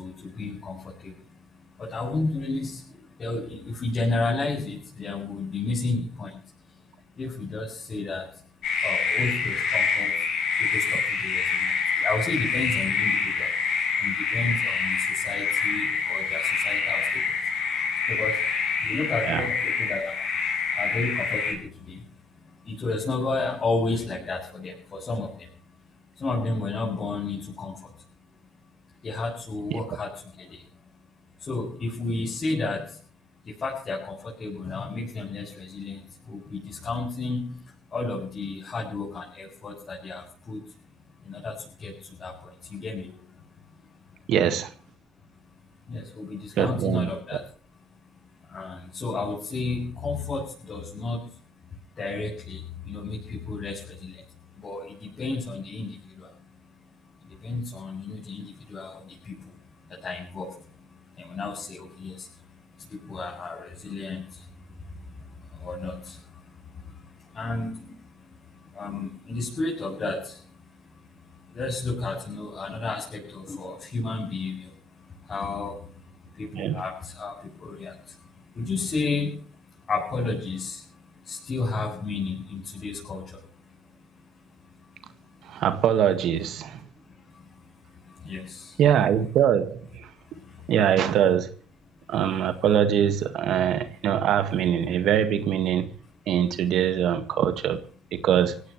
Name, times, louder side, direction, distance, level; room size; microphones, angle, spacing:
voice 1, 0.0-1.4 1.8-6.4 6.7-6.8 7.1-8.5 8.8-10.3 10.6-13.6 14.0-20.3 20.7-22.1 22.4-25.5 26.1-28.0 29.0-30.7 31.4-33.0 33.4-37.6 37.9-40.7 41.2-43.4 45.9-47.4 48.4-51.4 52.0-54.2 54.5-56.4 57.2-60.9 61.1-62.4 62.7-83.7 84.7-84.8 85.5-85.6 87.0-88.8 90.2-90.7, left 3 dB, 40° left, 7.9 m, -33 dB
sound 1, 8.6-21.5, left 6 dB, 65° left, 6.6 m, -26 dB
voice 2, 44.3-44.7 46.6-47.1 76.5-76.8 85.5-86.8 88.8-89.8 90.7-91.5 92.1-95.9 96.3-97.9 98.1-98.6, right 9 dB, 70° right, 1.8 m, -23 dB
24.0 x 17.0 x 3.2 m
cardioid pair, 90°, 0 cm